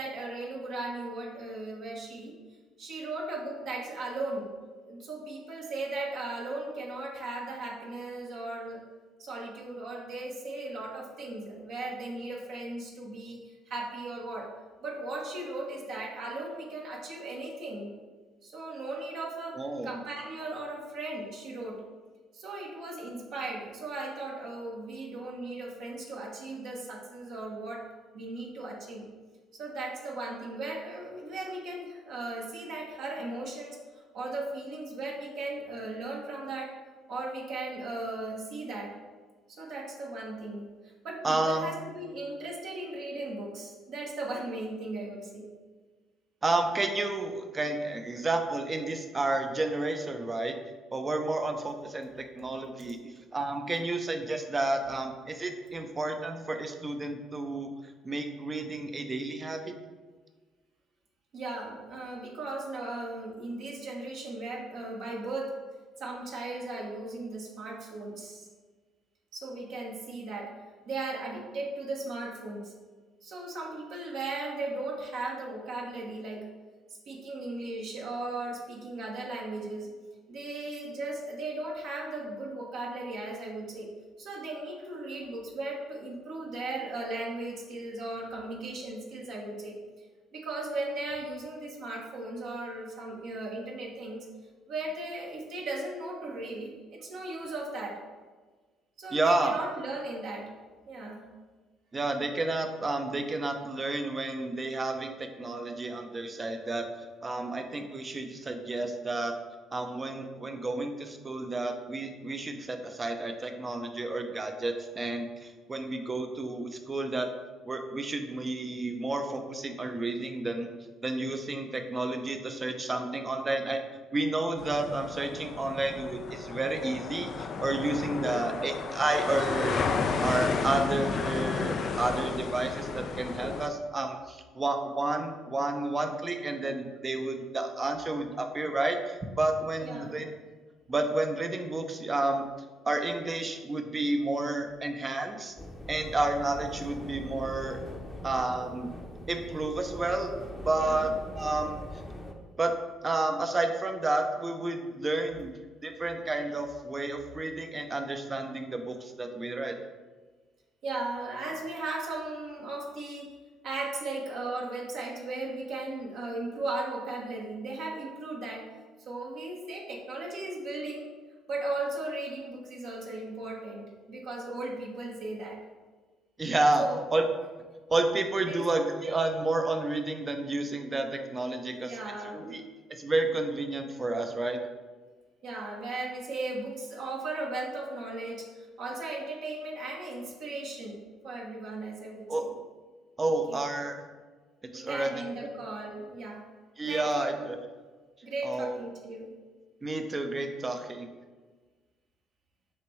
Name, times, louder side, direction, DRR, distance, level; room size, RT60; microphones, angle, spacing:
voice 1, 0.0-2.3 2.8-4.5 4.8-8.8 9.2-14.5 14.8-17.9 18.4-21.8 22.3-27.8 28.1-29.1 29.5-36.7 37.1-39.0 39.5-40.7 41.0-45.5 61.3-65.5 66.0-68.5 69.3-70.5 70.9-72.7 73.2-76.5 77.1-79.9 80.3-83.9 84.2-89.8 90.3-94.3 94.7-98.0 99.0-100.5 100.9-101.2 128.2-128.6 139.8-140.2 150.8-151.0 160.8-163.4 163.6-168.7 169.1-171.1 171.5-175.6 176.8-177.1 178.5-178.6 181.6-182.6 185.4-188.5 188.8-192.6 193.2-193.6 194.7-196.4 196.9-197.4 198.2-199.3, right 2 dB, 60° right, -1 dB, 0.9 m, -37 dB
voice 2, 19.5-19.9 41.2-41.7 46.4-50.6 50.9-57.7 58.0-59.8 99.1-99.5 101.9-109.3 109.7-117.3 117.7-120.7 121.0-123.8 124.1-129.8 130.2-140.3 140.9-142.4 142.9-145.5 145.9-147.8 148.2-148.9 149.3-150.3 150.6-151.8 152.6-152.7 153.0-155.5 155.8-159.8 176.4-176.8 177.1-177.2 177.9-182.0 182.3-182.6 182.9-184.6 192.3-192.5 193.2-193.9 194.7-195.5 196.8-197.6 198.4-198.8 199.8-201.1, right 2 dB, 30° right, 5 dB, 0.6 m, -31 dB
sound 1, 124.6-133.7, left 5 dB, 50° left, 0.3 m, -32 dB
sound 2, 145.6-152.3, left 1 dB, 10° left, 0.8 m, -42 dB
6.2 x 2.5 x 3.1 m, 1.4 s
hypercardioid pair, 50°, 0 cm